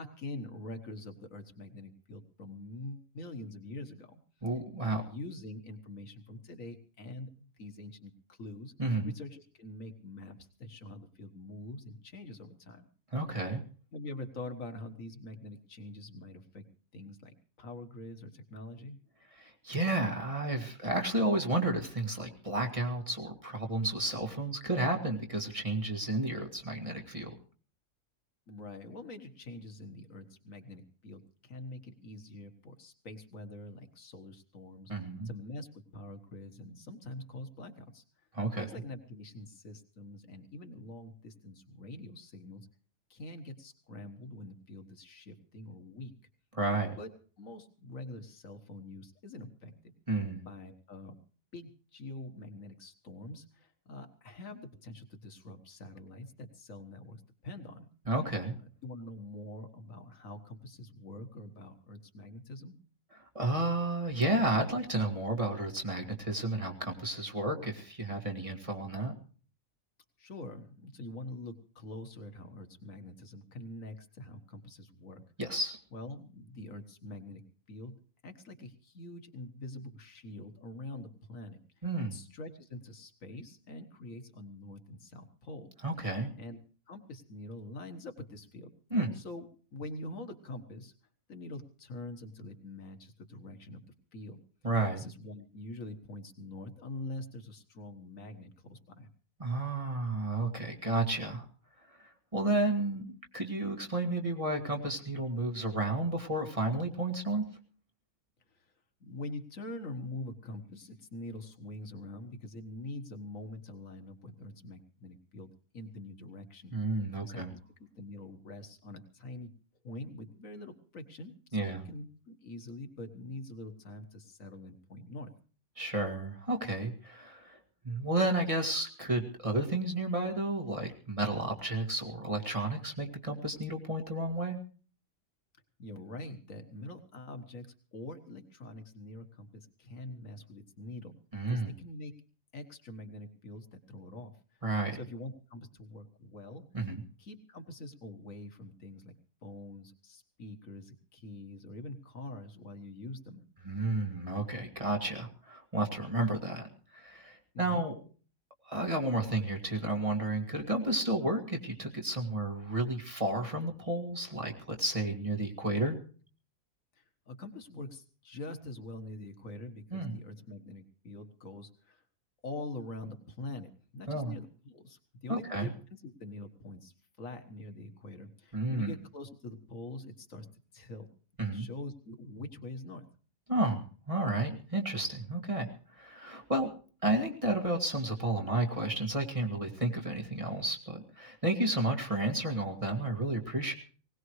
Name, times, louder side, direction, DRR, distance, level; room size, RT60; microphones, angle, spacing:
voice 1, 0.0-4.2 4.8-8.7 9.0-12.9 13.9-16.7 16.9-19.0 28.5-34.9 35.3-35.7 35.9-38.0 38.6-42.7 43.1-46.2 47.0-47.1 47.4-49.9 50.5-51.2 51.5-57.9 58.8-62.8 70.2-75.2 75.9-77.4 77.7-81.6 82.1-85.7 86.4-86.6 86.9-88.7 89.2-90.9 91.3-93.8 94.1-94.4 94.9-99.1 109.0-115.5 115.7-116.7 117.2-117.5 117.8-119.5 119.8-125.3 135.8-142.1 142.5-144.4 144.9-146.7 147.2-149.2 149.4-153.4 157.5-157.9 167.0-172.0 172.4-176.9 177.2-180.5 180.7-181.1 181.5-183.1, left 2 dB, 75° left, 6 dB, 1.9 m, -45 dB
voice 2, 4.4-5.0 8.8-9.1 13.1-13.6 19.3-27.3 34.9-35.3 38.3-38.7 46.5-46.9 50.1-50.4 58.1-58.6 63.3-69.1 75.4-75.8 81.8-82.2 85.8-86.3 88.9-89.1 94.6-95.1 99.4-101.5 102.0-107.4 116.7-117.5 121.5-121.8 125.8-127.6 127.8-134.6 141.3-141.7 144.6-145.0 146.7-147.0 153.6-156.6 156.9-157.9 158.7-166.0 169.9-170.1 174.1-174.3 175.3-175.7 178.5-178.9 181.4-181.7 183.5-186.7 187.0-193.7, right 2 dB, 25° right, 2 dB, 2.1 m, -32 dB
19.5 x 19.0 x 3.2 m, 0.41 s
omnidirectional pair, 1.4 m